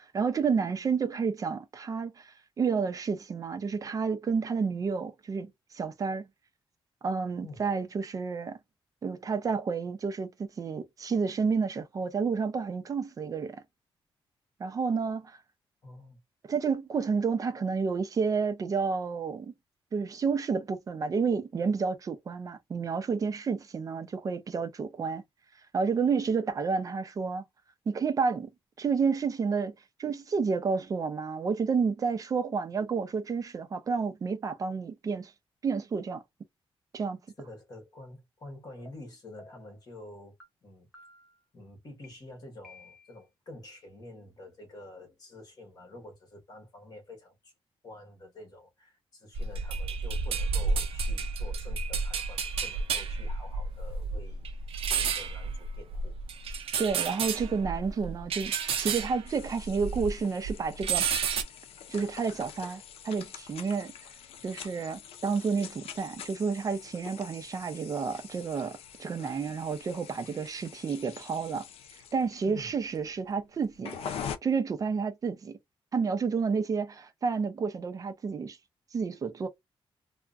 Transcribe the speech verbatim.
然后这个男生就开始讲他遇到的事情嘛，就是他跟他的女友就是小三儿，嗯，嗯在就是呃他在回就是自己妻子身边的时候，在路上不小心撞死了一个人。然后呢，哦在这个过程中，他可能有一些比较就是修饰的部分吧，就因为人比较主观嘛，你描述一件事情呢就会比较主观。然后这个律师就打断他说：“你可以把这件事情的就是细节告诉我吗？我觉得你在说谎，你要跟我说真实的话，不然我没法帮你辩诉辩诉这样这样子的。”是的，是的，关关关于律师呢，他们就嗯嗯必必须要这种这种更全面的这个资讯嘛。如果只是单方面非常主观的这种资讯呢，他们就不能够去做正确的判断，不能够去好好的为这个男主辩护。对，然后这个男主呢，就其实他最开始那个故事呢，是把这个就是他的小三儿，他的情人，就是当做那主犯，就说他的情人不小心杀了这个这个这个男人，然后最后把这个尸体给抛了。但其实事实是他自己，这个主犯是他自己，他描述中的那些犯案的过程都是他自己自己所做。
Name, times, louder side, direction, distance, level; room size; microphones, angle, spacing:
voice 1, 0.1-6.3 7.0-8.6 9.0-13.6 14.6-15.4 16.5-19.5 19.9-25.2 25.7-27.4 27.9-28.5 28.8-29.7 30.0-35.3 35.6-36.2 36.9-37.2 56.8-61.0 61.9-63.9 64.4-71.7 72.1-74.0 74.4-75.6 75.9-78.6 78.9-79.5, right 5 dB, 35° right, 0.5 m, -30 dB
voice 2, 15.8-16.2 37.4-40.3 40.6-40.9 41.5-47.5 47.8-56.2 72.4-72.7, left 1 dB, 40° left, 1.6 m, -48 dB
sound 1, 38.8-38.9 39.4-39.8 40.4-40.5 40.9-41.4 42.0-42.1 42.6-43.2, left 2 dB, ahead, 0.9 m, -53 dB
sound 2, 49.3-60.2 60.4-61.4, right 5 dB, 80° right, 0.6 m, -31 dB
washing hand, 59.3-74.4, left 7 dB, 90° left, 0.5 m, -45 dB
3.4 x 2.1 x 2.4 m
wide cardioid pair, 150°, 10 cm